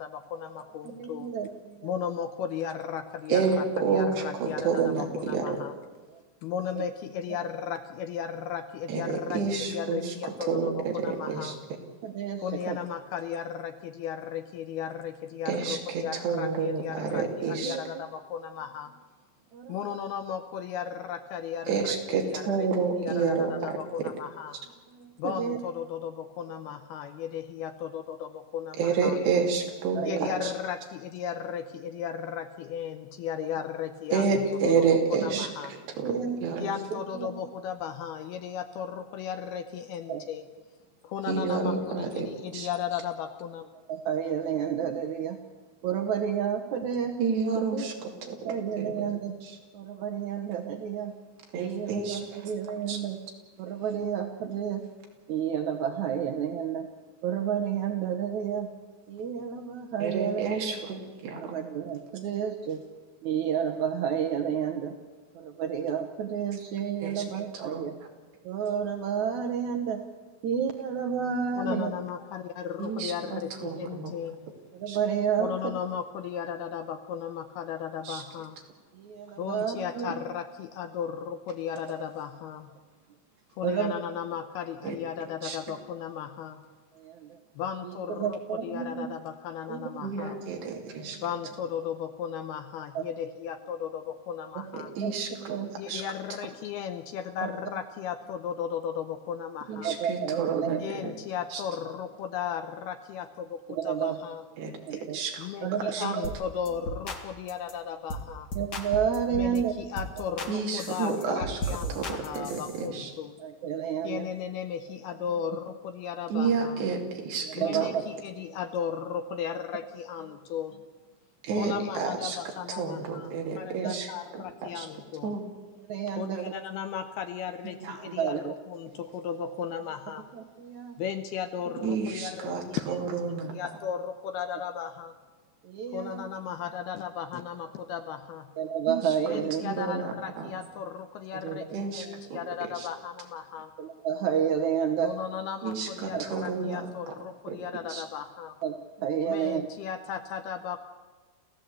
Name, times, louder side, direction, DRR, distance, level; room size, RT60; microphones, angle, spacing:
voice 1, 0.0-1.3 1.8-5.7 6.4-11.6 12.4-18.9 19.7-22.7 23.0-24.6 25.2-29.3 30.0-34.8 35.1-35.7 36.6-40.5 41.0-43.7 71.6-74.4 75.4-78.6 79.4-82.7 83.6-86.6 87.6-90.4 91.2-94.9 95.8-99.9 100.8-104.4 104.9-105.1 105.4-108.5 109.3-113.4 114.0-116.8 117.6-120.8 121.6-123.3 123.6-125.3 126.1-130.3 131.0-133.1 133.5-135.1 135.9-138.5 139.3-143.7 145.0-148.6 149.2-150.8, left 8 dB, 75° left, 9 dB, 2.5 m, -36 dB
voice 2, 0.9-1.9 6.8-6.9 12.0-12.8 17.6-17.8 19.5-19.7 24.9-25.6 30.0-30.3 36.0-36.4 37.2-37.3 40.1-40.2 41.4-41.5 43.9-45.4 45.8-47.2 47.7-47.9 48.5-49.3 49.7-51.1 51.6-53.2 53.6-54.8 55.3-56.9 57.2-58.7 59.1-60.5 61.5-62.8 63.2-64.9 65.4-67.9 68.4-70.0 70.4-71.9 74.8-75.7 79.0-80.1 83.6-83.9 87.0-87.2 88.1-89.1 89.7-89.8 91.0-91.1 93.0-93.1 95.0-95.1 95.5-95.7 99.8-100.8 103.8-104.2 104.9-105.2 105.6-106.3 108.6-109.7 113.4-114.3 117.6-117.9 121.6-121.8 123.8-123.9 125.9-126.5 128.2-128.5 130.6-131.0 135.7-136.2 138.6-139.6 143.8-145.1 146.1-146.2 148.6-149.7, right 8 dB, 85° right, 5 dB, 1.6 m, -30 dB
voice 3, 3.3-5.6 8.9-11.5 15.5-17.8 21.7-23.8 28.8-30.5 34.1-36.7 41.3-42.7 47.2-49.1 49.4-49.6 51.5-52.5 52.9-53.0 60.0-61.6 67.0-67.9 72.8-74.1 74.9-75.0 78.0-78.2 84.8-85.0 85.4-85.6 90.0-91.2 94.7-95.6 95.9-96.0 99.7-101.1 101.5-101.6 104.6-104.7 105.1-106.1 110.5-113.1 116.3-118.0 121.4-122.4 122.7-124.4 124.8-124.9 125.2-125.4 127.8-128.2 131.8-133.6 138.9-140.5 141.4-142.4 142.8-142.9 145.6-146.9 147.5-147.6 147.9-148.0, right 5 dB, 70° right, 2 dB, 4.7 m, -30 dB
sound 1, 106.2-106.4 106.6-107.2 107.5-107.7 108.1-108.3 108.5-109.6 110.0-110.5 110.8-112.8, equal, 50° left, 1.2 m, -35 dB
28.5 x 15.5 x 8.2 m, 1.4 s
omnidirectional pair, 5.2 m